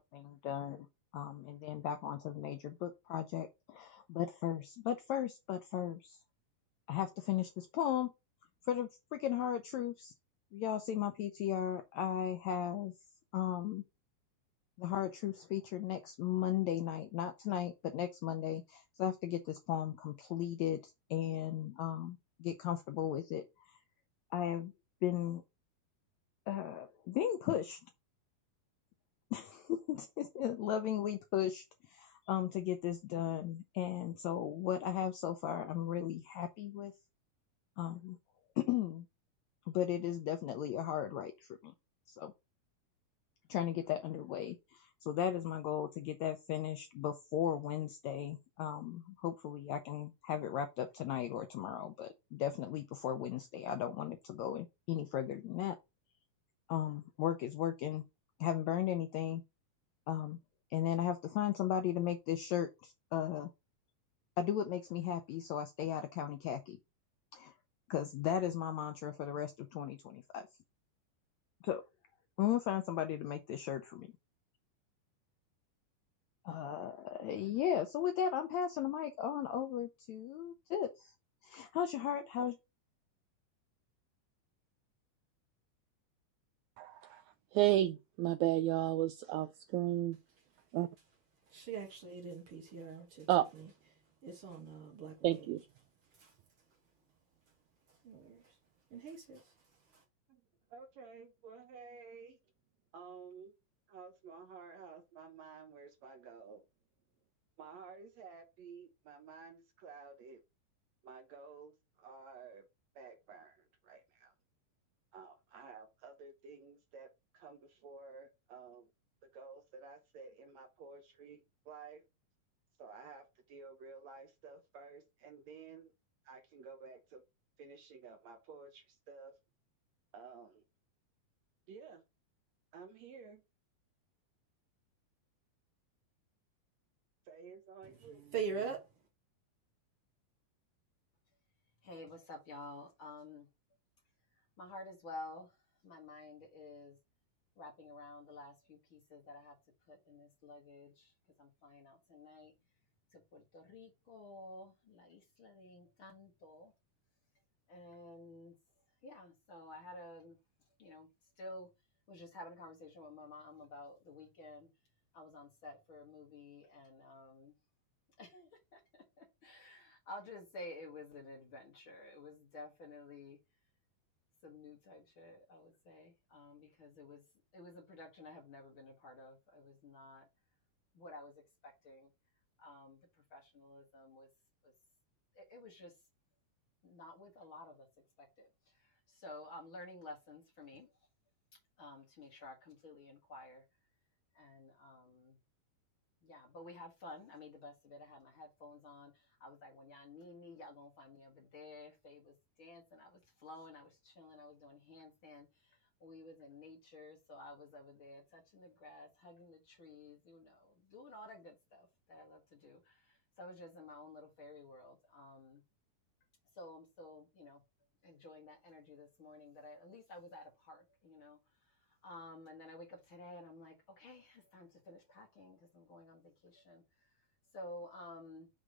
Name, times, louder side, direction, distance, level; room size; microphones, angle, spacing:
voice 1, 0.1-0.9 1.1-6.2 6.9-8.1 8.7-10.1 10.5-12.9 13.3-13.8 14.8-23.8 24.3-24.7 25.0-25.4 26.5-27.8 29.3-36.9 37.8-38.2 38.6-39.1 39.7-41.7 42.1-42.3 43.5-55.8 56.7-58.0 58.4-59.4 60.1-60.4 60.7-63.5 64.4-66.8 67.3-67.5 67.9-70.5 71.6-71.8 72.4-74.1 76.5-81.1 81.4-82.6, left 11 dB, 75° left, 1.7 m, -36 dB
voice 2, 86.8-87.2 87.5-90.2 90.7-90.9 93.3-93.4 95.2-95.6, right 14 dB, 80° right, 1.8 m, -31 dB
voice 3, 91.5-93.7 94.2-95.5 96.1-96.3 97.9-98.6 98.9-99.5 99.9-100.0 137.8-138.9, right 6 dB, 50° right, 2.1 m, -43 dB
voice 4, 100.7-102.4 102.9-103.5 103.9-106.6 107.6-110.4 111.0-112.7 113.0-114.3 115.1-118.9 119.2-122.0 122.8-125.9 126.3-127.2 127.6-129.4 130.1-130.6 131.7-132.0 132.7-133.4 137.3-138.2, right 5 dB, 65° right, 1.9 m, -53 dB
voice 5, 141.8-143.5 144.3-147.0 147.6-149.6 149.9-152.5 153.1-156.7 157.7-158.5 159.0-160.4 160.8-161.7 162.1-164.7 165.1-167.5 168.2-173.4 174.4-177.2 177.5-180.3 180.9-182.1 182.6-184.3 184.6-184.7 185.3-186.0 186.8-187.9 188.2-190.9 191.8-193.6 194.3-195.4 196.2-215.6 216.5-217.6 218.0-227.3 227.5-228.5, left 2 dB, 45° left, 2.1 m, -53 dB
6.6 x 3.6 x 6.2 m
omnidirectional pair, 3.9 m